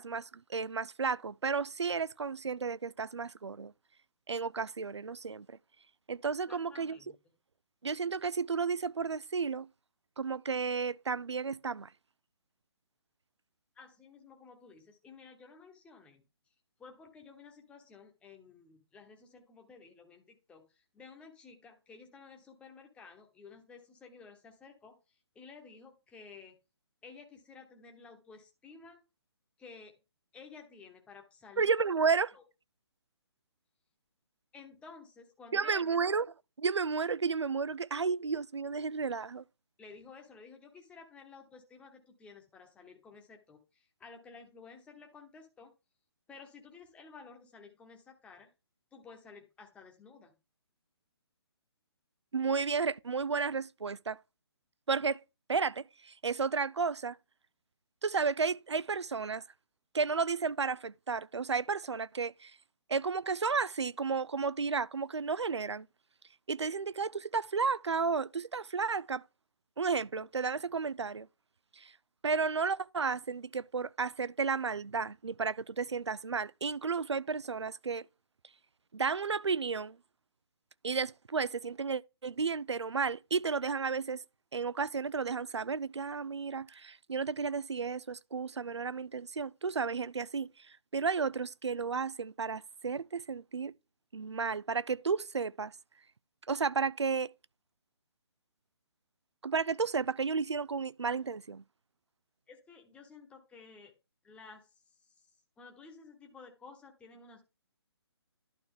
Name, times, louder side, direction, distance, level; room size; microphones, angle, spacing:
voice 1, 0.0-3.7 4.3-5.6 6.1-7.0 7.8-9.7 10.2-11.9 31.6-32.3 35.5-36.3 36.6-39.4 52.3-54.2 54.9-55.2 55.5-57.2 58.0-59.4 59.9-62.6 62.9-65.9 66.5-69.2 69.8-71.3 71.7-71.9 72.2-78.1 78.9-80.0 80.8-84.2 84.5-93.7 94.1-95.7 96.5-97.3 99.4-101.6, right 5 dB, 85° right, 0.4 m, -32 dB
voice 2, 6.5-7.1 13.7-16.2 16.8-26.6 27.0-29.0 29.6-29.9 30.3-31.7 32.3-32.4 34.5-36.0 38.2-38.3 39.8-45.7 46.3-48.5 48.9-50.3 102.5-103.9 104.2-104.7 105.1-105.2 105.6-107.4, left 5 dB, 10° left, 1.1 m, -54 dB
11.5 x 4.4 x 3.8 m
figure-of-eight pair, 140°, 14 cm